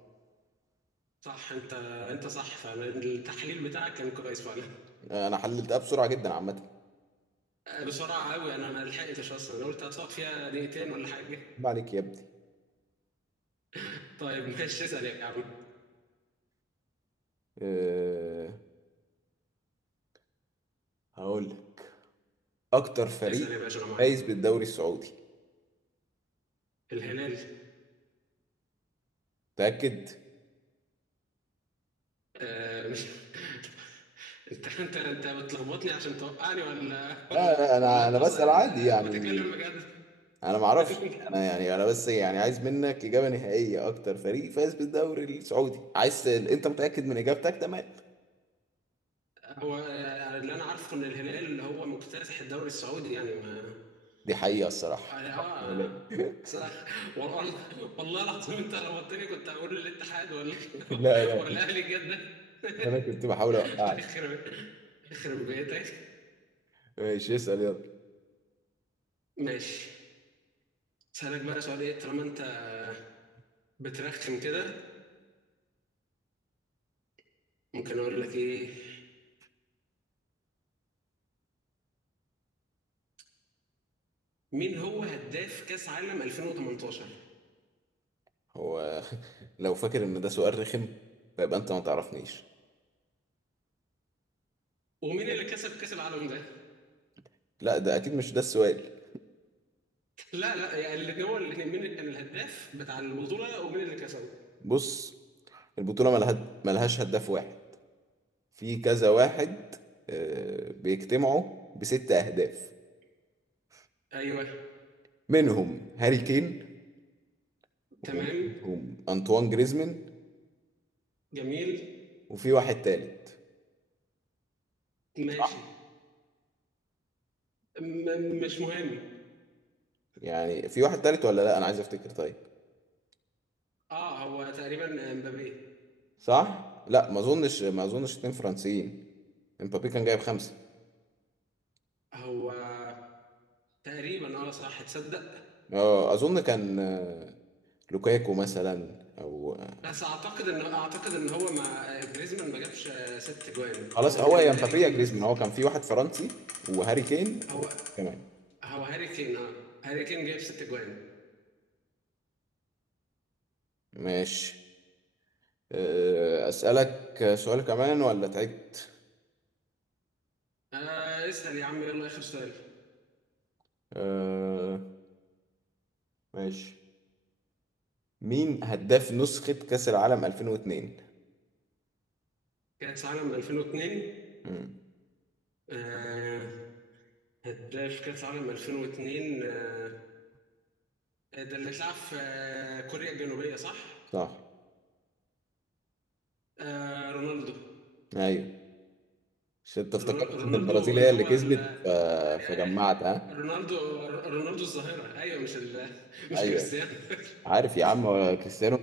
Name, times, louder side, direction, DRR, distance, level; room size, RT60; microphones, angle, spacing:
voice 1, 1.2-4.7 7.7-11.4 13.7-15.4 23.3-24.0 26.9-27.5 32.4-39.8 40.9-41.2 49.4-53.8 55.1-56.0 56.5-62.3 62.6-62.9 63.5-64.7 65.0-66.0 69.4-70.0 71.1-73.1 73.8-74.8 77.7-79.0 84.5-87.2 95.0-96.5 100.3-104.3 114.1-114.6 118.0-118.5 121.3-121.8 125.1-125.6 127.7-129.0 133.9-135.6 142.1-143.0 143.8-145.4 149.8-155.1 157.5-157.8 158.6-161.0 170.7-172.6 182.8-184.1 185.7-186.6 187.4-190.0 191.3-194.0 196.6-197.6 200.0-201.7 202.2-202.8 203.3-207.3 207.8-207.9, right 3 dB, 45° right, -1 dB, 1.4 m, -36 dB
voice 2, 5.1-6.6 11.6-12.1 17.6-18.6 21.2-21.9 22.7-23.5 24.0-25.1 29.6-30.1 37.3-39.5 40.4-40.9 41.3-47.8 54.3-55.1 55.7-56.5 60.5-61.4 62.8-64.0 67.0-67.8 88.6-89.3 89.6-90.9 91.4-92.4 97.6-98.9 104.6-105.1 105.8-107.5 108.6-109.6 110.1-112.5 115.3-116.6 118.1-118.3 118.6-120.0 122.3-123.1 125.4-125.5 130.2-132.3 136.2-138.9 139.6-140.5 145.7-147.3 147.9-149.7 154.0-156.3 156.7-157.7 158.0-158.2 163.9-164.5 165.7-168.9 173.9-174.9 176.3-176.7 178.2-180.9 184.4-184.7 194.1-194.4 198.1-198.5 199.7-200.1 200.4-203.3 206.3-206.7 207.5-208.8, right 2 dB, 15° right, 12 dB, 0.3 m, -27 dB
sound 1, 150.9-158.1, left 5 dB, 75° left, 1.4 m, -39 dB
21.5 x 14.0 x 2.5 m, 1.4 s
head